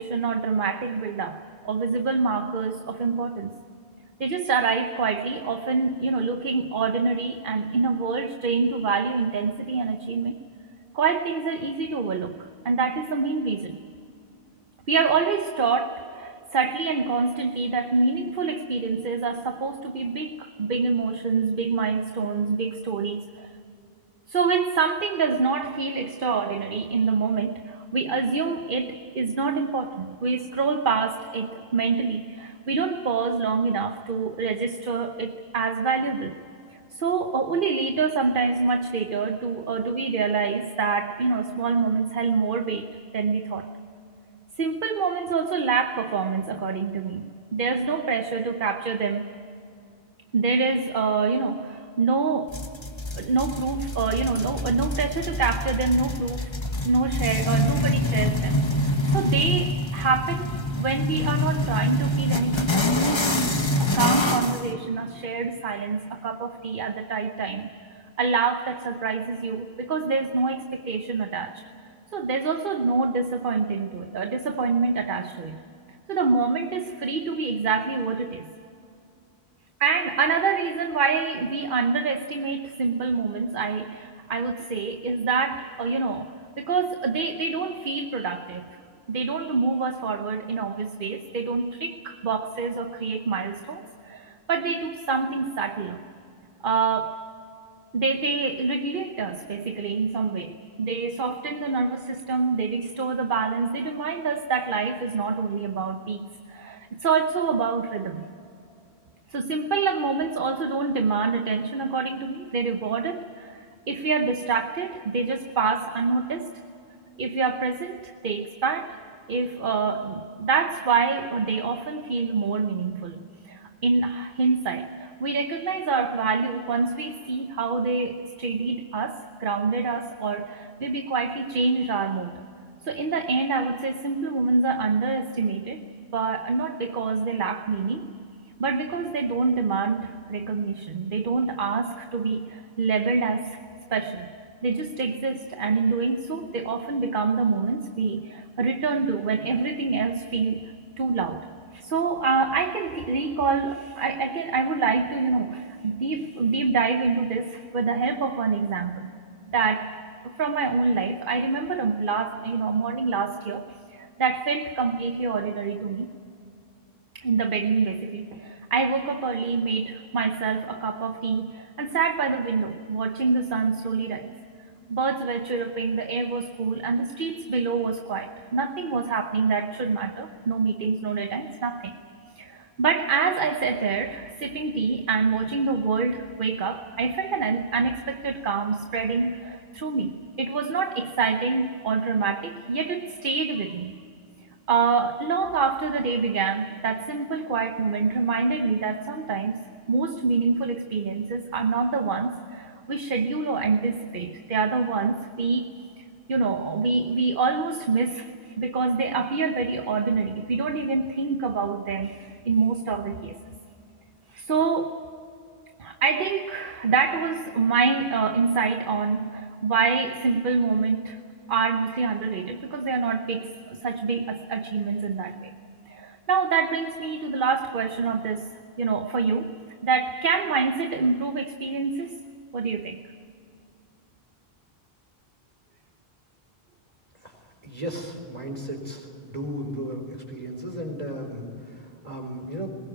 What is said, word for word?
or dramatic build-up or visible markers of importance. They just arrive quietly, often you know looking ordinary, and in a world trained to value intensity and achievement, quiet things are easy to overlook, and that is the main reason. We are always taught subtly and constantly that meaningful experiences are supposed to be big, big emotions, big milestones, big stories. So when something does not feel extraordinary in the moment, we assume it is not important. We scroll past it mentally. We don't pause long enough to register it as valuable. So uh, only later, sometimes much later, do, uh, do we realize that you know small moments held more weight than we thought. Simple moments also lack performance, according to me. There's no pressure to capture them. There is, uh, you know, no, no proof. Uh, you know, no, uh, no pressure to capture them. No proof. No share. Uh, nobody shares them. So they happen when we are not trying to feel anything. A calm conversation, a shared silence, a cup of tea at the right time, a laugh that surprises you because there's no expectation attached. So there's also no disappointment to it, uh, disappointment attached to it. So the moment is free to be exactly what it is. And another reason why we underestimate simple moments, I I would say, is that uh, you know because they they don't feel productive. They don't move us forward in obvious ways. They don't tick boxes or create milestones, but they do something subtle. Uh, They, they regulate us basically in some way. They soften the nervous system, they restore the balance, they remind us that life is not only about peaks, it's also about rhythm. So simple moments also don't demand attention, according to me. They reward it. If we are distracted, they just pass unnoticed. If we are present, they expand. If uh, That's why they often feel more meaningful in hindsight. We recognize our value once we see how they steadied us, grounded us, or maybe quietly changed our mood. So in the end, I would say simple moments are underestimated, but not because they lack meaning, but because they don't demand recognition. They don't ask to be labeled as special. They just exist, and in doing so, they often become the moments we return to when everything else feels too loud. So uh, I can recall. I, I can. I would like to you know deep deep dive into this with the help of one example that from my own life. I remember a last you know morning last year that felt completely ordinary to me. In the beginning, basically, I woke up early, made myself a cup of tea, and sat by the window watching the sun slowly rise. Birds were chirping, the air was cool, and the streets below was quiet. Nothing was happening that should matter. No meetings, no deadlines, nothing. But as I sat there, sipping tea and watching the world wake up, I felt an unexpected calm spreading through me. It was not exciting or dramatic, yet it stayed with me. Uh, long after the day began, that simple quiet moment reminded me that sometimes most meaningful experiences are not the ones we schedule or anticipate. They are the ones we, you know, we, we almost miss because they appear very ordinary. We don't even think about them in most of the cases. So I think that was my uh, insight on why simple moments are mostly underrated, because they are not big, such big achievements in that way. Now that brings me to the last question of this, you know, for you, that can mindset improve experiences? What do you think? Yes, mindsets do improve experiences, and um, um, you know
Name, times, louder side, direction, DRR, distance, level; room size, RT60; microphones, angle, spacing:
voice 1, 0.0-1.4 1.6-3.5 4.2-10.4 10.9-13.8 14.9-23.5 24.3-36.4 36.9-43.7 44.6-49.3 50.3-52.6 53.2-56.5 56.8-60.5 60.8-63.3 63.8-71.6 72.1-75.6 76.1-78.5 79.8-88.7 89.1-96.0 96.6-97.2 97.9-108.3 109.3-116.5 117.2-119.0 119.3-123.2 123.4-132.4 132.8-135.8 136.1-138.1 138.6-143.6 143.9-144.3 144.6-151.4 151.7-159.1 159.5-159.9 160.2-166.1 167.1-174.3 174.9-182.0 182.4-194.0 194.7-205.7 206.0-208.3 208.6-213.4 214.3-215.0 215.8-221.2 221.5-225.5 225.9-228.5 228.8-229.5 229.8-232.1 232.5-233.0, right 4 dB, 55° right, 6 dB, 1.1 m, -26 dB
sound 1, 52.5-64.6, left 1 dB, 25° left, 1.4 m, -25 dB
voice 2, 237.6-242.7, equal, 35° right, 3 dB, 4.1 m, -35 dB
22.0 x 20.5 x 9.1 m, 2.5 s
omnidirectional pair, 1.0 m